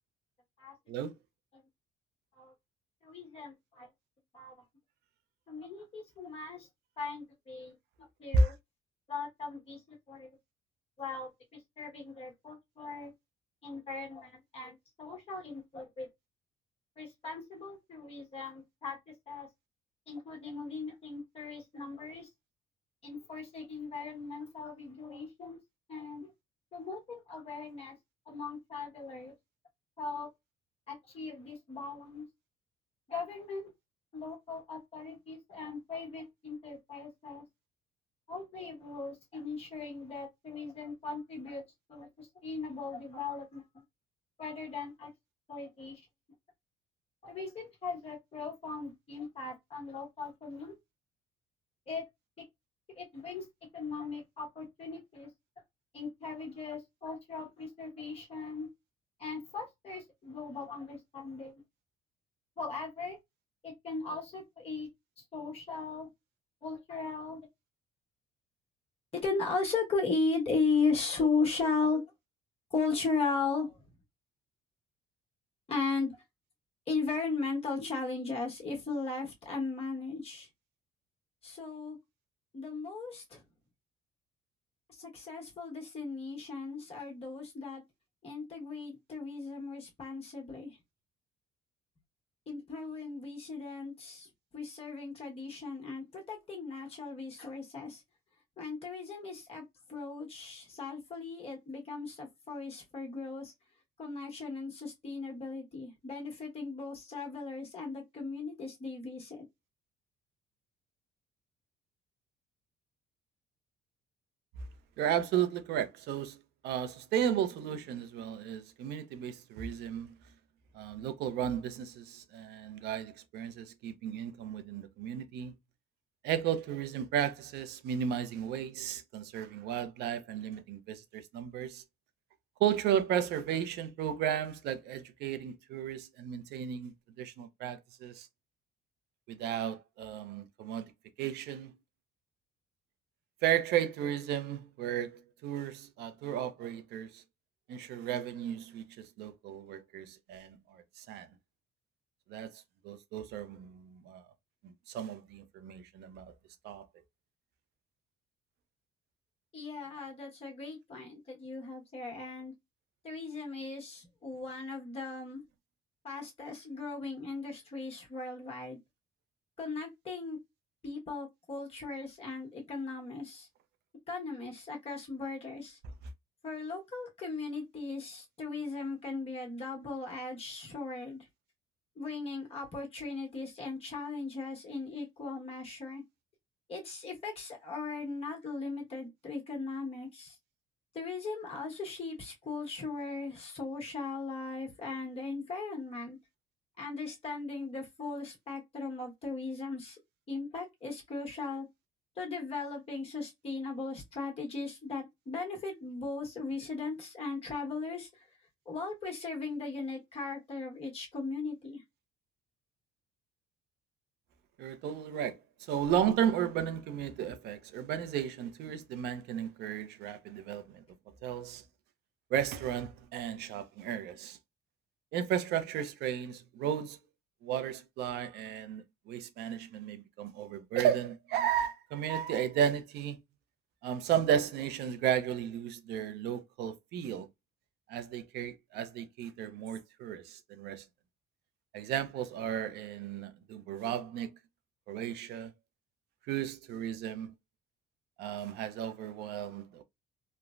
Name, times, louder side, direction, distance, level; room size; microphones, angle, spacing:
voice 1, 3.0-3.9 4.3-4.5 5.5-6.7 7.0-7.7 8.2-8.5 9.1-10.3 11.0-11.3 11.8-13.1 13.6-16.1 17.0-19.0 19.3-19.5 20.1-22.3 23.0-25.6 25.9-26.3 26.7-27.9 28.3-29.3 30.0-30.3 30.9-32.2 33.1-33.6 34.1-37.4 38.3-41.6 41.9-43.6 44.4-45.1 45.5-46.0 47.2-50.7 51.9-52.0 53.0-53.4 53.7-55.3 55.9-58.7 59.2-61.5 62.6-63.2 63.6-64.9 65.3-66.1 66.6-67.4 69.2-72.0 72.7-73.7 75.7-76.1 76.9-80.5 81.4-82.0 82.5-83.4 84.9-87.8 88.2-90.7 92.5-94.3 94.5-98.0 98.6-99.6 99.9-103.5 104.0-109.4 159.5-162.5 163.0-165.4 166.0-168.8 169.6-170.4 170.8-173.5 174.1-175.8 176.4-181.2 182.0-186.0 186.7-190.3 190.9-196.2 196.8-200.0 200.3-201.6 202.2-208.2 208.7-211.8, left 4 dB, 35° left, 1.3 m, -37 dB
voice 2, 115.0-120.1 120.7-125.6 126.2-131.8 132.6-138.3 139.3-140.9 141.2-141.7 143.4-147.2 147.7-151.3 152.3-154.2 154.6-156.3 156.6-156.9 214.6-220.8 221.2-221.6 222.3-224.4 225.1-227.0 227.4-233.2 233.8-237.3 237.9-240.8 241.7-244.3 244.9-245.5 246.3-247.3 248.2-249.8, right 9 dB, 80° right, 0.6 m, -34 dB
3.2 x 2.1 x 2.4 m
cardioid pair, 110°, 17 cm